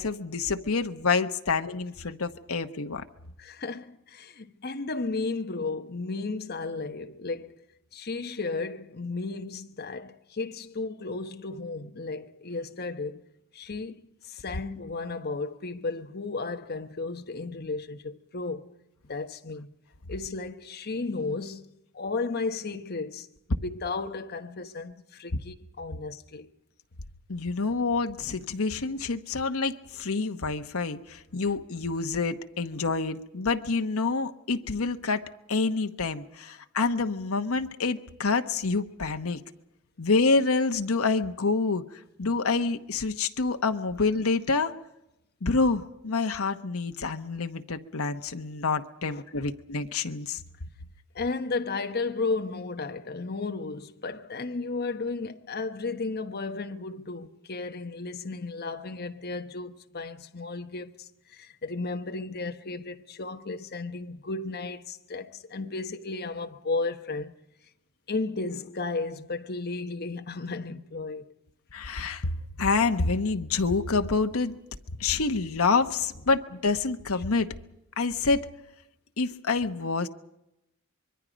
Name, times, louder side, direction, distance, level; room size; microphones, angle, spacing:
voice 1, 0.0-3.0 27.3-35.2 35.5-39.4 40.0-41.8 42.2-44.7 45.4-50.4 71.7-72.3 72.6-74.6 75.0-77.5 78.0-78.4 79.2-80.1, left 4 dB, 80° left, 1.0 m, -27 dB
voice 2, 3.4-7.7 7.9-13.2 13.5-18.7 19.0-19.7 20.1-26.5 49.1-49.5 51.1-67.4 68.1-71.3, left 3 dB, 45° left, 1.1 m, -34 dB
25.0 x 22.5 x 5.2 m
head